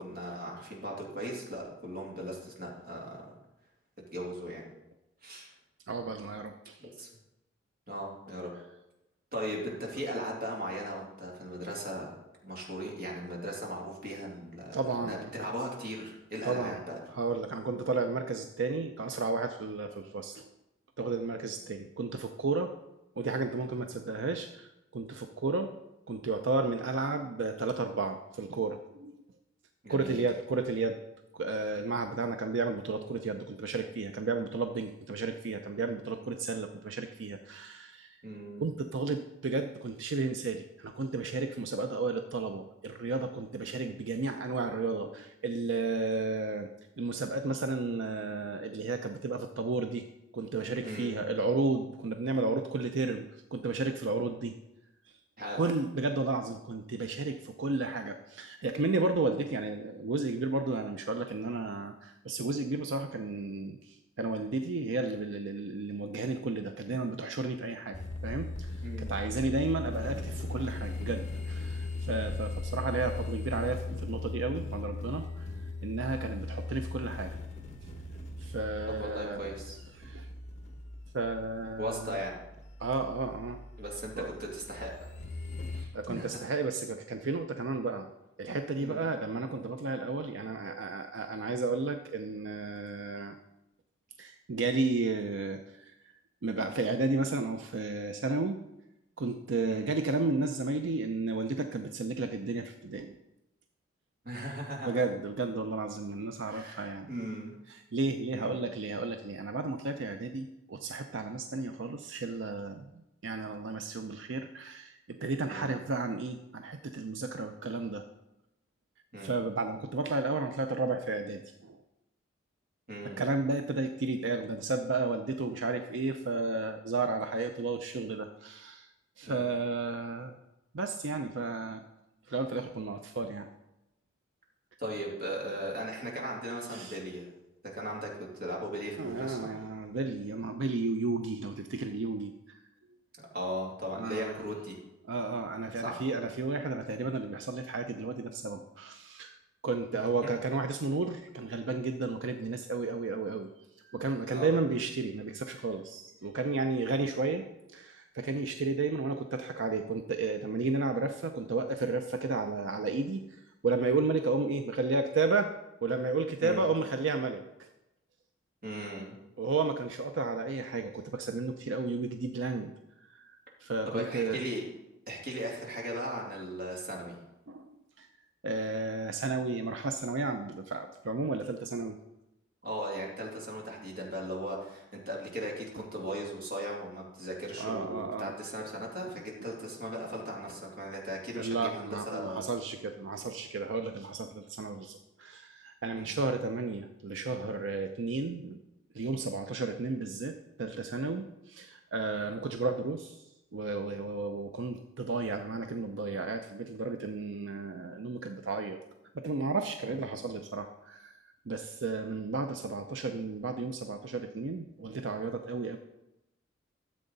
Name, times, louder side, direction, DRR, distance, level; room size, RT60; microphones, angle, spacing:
voice 1, 0.0-3.3 4.1-4.6 5.2-5.5 6.8-7.1 7.9-8.5 9.3-12.2 12.4-17.0 29.8-30.2 38.2-38.7 50.8-51.1 55.4-55.6 68.8-69.1 79.0-79.8 81.8-82.4 83.8-85.1 85.7-86.4 88.8-89.0 99.6-99.9 104.2-105.0 106.4-107.5 108.3-108.6 115.5-115.7 119.1-119.4 122.9-123.2 129.3-129.5 134.8-137.3 137.6-139.5 143.3-144.8 145.8-146.0 149.9-150.2 154.3-154.5 166.4-166.7 168.6-169.2 173.8-174.6 175.1-177.2 182.6-192.6 196.0-196.2 209.8-210.1, equal, 50° right, -2 dB, 2.6 m, -38 dB
voice 2, 5.9-6.8 14.7-15.3 16.4-16.8 17.1-20.5 21.0-22.7 23.2-25.7 26.1-29.2 29.9-31.0 31.3-38.2 38.6-46.7 47.0-50.0 50.3-54.5 55.5-68.0 68.2-68.7 69.0-75.5 75.8-77.3 78.4-79.4 80.0-80.3 81.1-82.2 82.8-83.6 84.2-84.3 85.9-88.1 88.4-93.3 94.2-95.9 96.4-98.6 99.2-103.2 104.9-107.1 107.7-112.8 113.2-118.0 119.2-121.8 123.2-128.9 129.2-130.3 130.7-131.8 132.3-133.5 136.7-137.0 139.0-142.6 144.0-144.4 145.1-149.4 149.6-153.5 153.9-157.5 157.7-165.5 165.8-167.7 169.4-172.7 173.1-174.4 177.5-178.1 178.4-182.0 187.6-188.3 191.4-198.6 198.9-203.2 203.5-208.8 209.1-211.1 211.5-215.8, right 3 dB, 80° right, 7 dB, 0.6 m, -33 dB
sound 1, 67.9-85.9, left 2 dB, 35° left, 1.3 m, -39 dB
13.5 x 7.6 x 4.0 m, 0.90 s
head